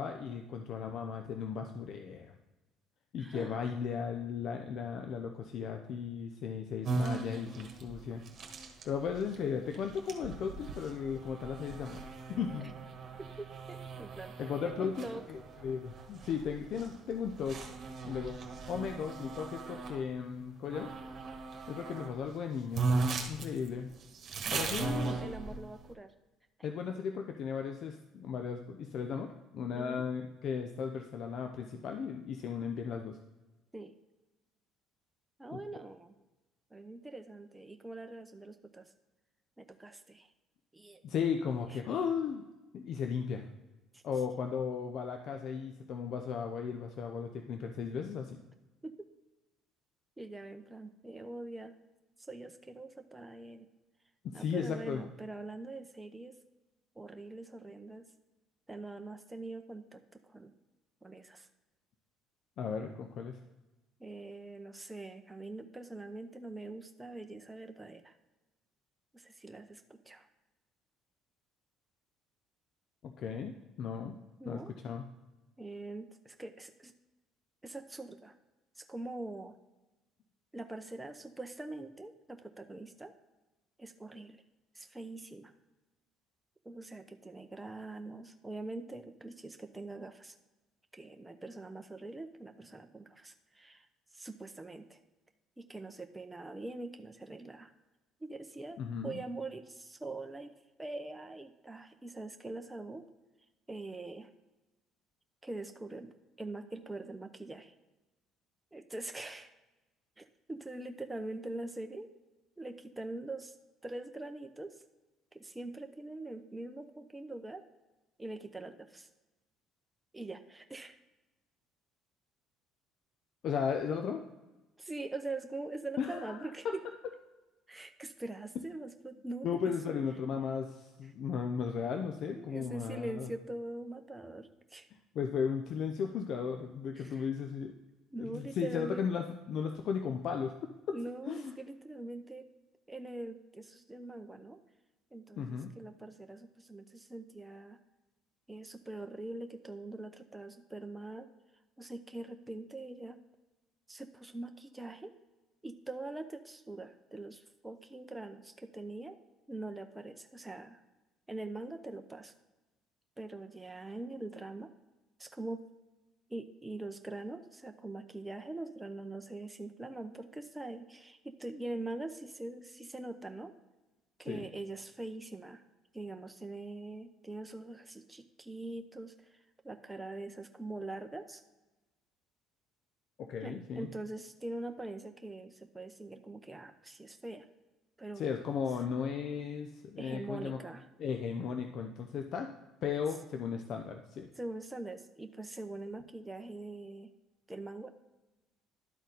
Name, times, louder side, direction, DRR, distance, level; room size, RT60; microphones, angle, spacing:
voice 1, 0.0-2.3 3.1-8.2 8.8-12.0 12.3-12.7 14.4-17.6 18.0-18.4 18.7-20.9 21.7-22.9 23.3-23.9 24.5-25.4 26.6-33.2 35.5-35.6 41.0-42.4 42.7-43.4 44.0-48.4 54.2-55.0 62.6-63.4 73.0-74.2 74.5-75.0 98.8-99.2 123.4-124.2 126.0-126.7 129.4-133.3 135.1-137.7 138.2-141.0 141.3-141.5 145.4-145.7 174.2-174.4 183.2-183.9 188.2-190.6 191.0-192.5 192.8-194.3, left 6 dB, 60° left, 5 dB, 0.6 m, -36 dB
voice 2, 3.2-3.6 13.4-14.3 14.6-15.2 24.6-26.1 26.6-26.7 29.7-30.0 33.7-33.9 35.4-36.1 36.7-38.9 39.6-40.3 40.7-41.0 41.7-41.8 43.9-44.0 48.8-49.1 50.2-51.7 52.3-53.7 54.3-56.3 57.0-58.1 58.7-60.5 61.0-61.5 64.0-68.2 69.1-70.3 74.4-74.7 75.6-76.9 77.6-78.3 78.8-79.5 80.5-83.1 83.8-84.4 84.7-85.5 86.6-90.3 90.9-93.9 94.1-95.0 95.6-97.7 98.2-100.5 100.8-103.1 103.7-104.3 105.4-106.1 106.4-107.7 108.7-109.5 110.2-112.1 112.6-113.5 113.8-114.8 115.3-117.6 118.2-119.1 120.1-121.0 124.8-126.8 127.7-129.7 132.3-134.9 137.0-137.2 138.1-139.1 140.9-142.5 142.9-144.6 145.1-147.8 148.5-151.3 151.8-153.2 153.9-155.1 155.6-159.2 159.5-160.8 161.3-162.3 163.2-164.7 165.2-165.6 166.3-173.5 174.2-175.6 175.9-181.4 183.4-187.5 188.0-188.3 190.0-190.9 194.4-197.1 197.5-198.0, right 2 dB, 15° right, 6 dB, 0.8 m, -43 dB
sound 1, 6.8-20.0 20.7-22.1 22.4-22.5 22.7-25.9, right 4 dB, 50° right, 1.4 m, -38 dB
12.0 x 4.1 x 4.0 m, 1.1 s
supercardioid pair, 75°, 0 cm